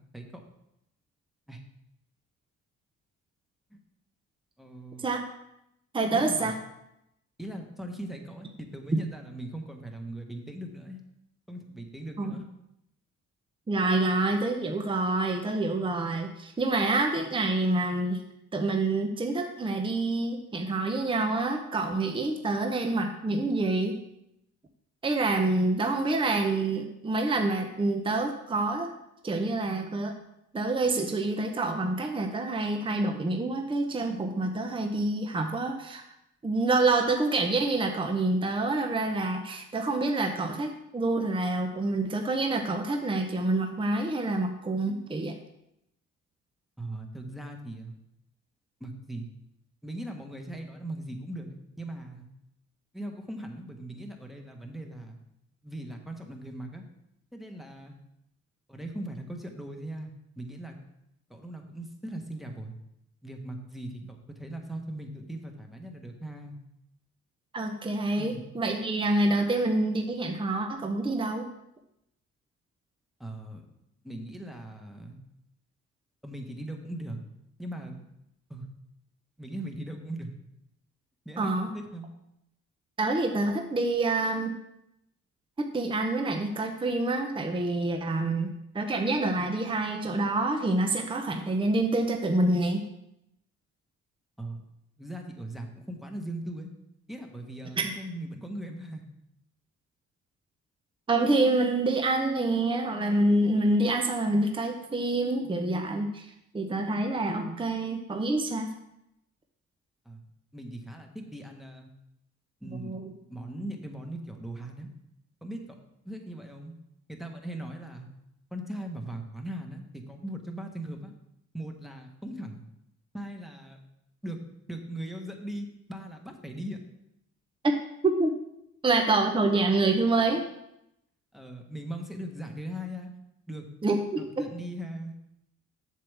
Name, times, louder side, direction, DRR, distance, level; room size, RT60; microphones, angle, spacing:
voice 1, 4.6-5.1 6.1-6.5 7.4-11.0 11.5-12.4 46.8-47.9 48.8-49.3 49.8-52.2 52.9-55.2 55.6-56.8 57.3-58.0 58.7-60.1 60.4-60.8 61.3-62.7 63.2-66.6 68.2-68.5 73.2-73.6 74.0-75.1 76.2-77.2 77.6-78.1 78.5-78.7 79.4-80.3 81.2-82.1 94.4-94.6 95.0-96.7 97.1-99.1 110.0-110.2 110.5-111.9 112.6-113.0 113.3-114.9 115.4-115.6 116.0-116.7 117.1-118.1 118.5-121.1 121.5-122.6 123.1-123.8 124.2-124.4 124.7-126.8 131.3-133.1 133.5-133.7 134.2-135.1, right 1 dB, ahead, 3 dB, 1.2 m, -39 dB
voice 2, 5.9-6.5 8.9-9.0 12.2-12.3 13.7-18.2 18.5-24.0 25.0-29.0 29.2-30.1 30.5-36.0 36.4-45.4 67.5-71.5 81.4-81.7 83.0-84.5 85.6-92.8 97.8-97.9 101.1-106.3 106.5-108.7 112.7-113.1 127.6-127.7 128.0-128.3 128.8-130.4 133.8-134.4, right 2 dB, 15° right, 4 dB, 0.7 m, -27 dB
7.5 x 6.9 x 3.4 m, 0.82 s
cardioid pair, 90°, 30 cm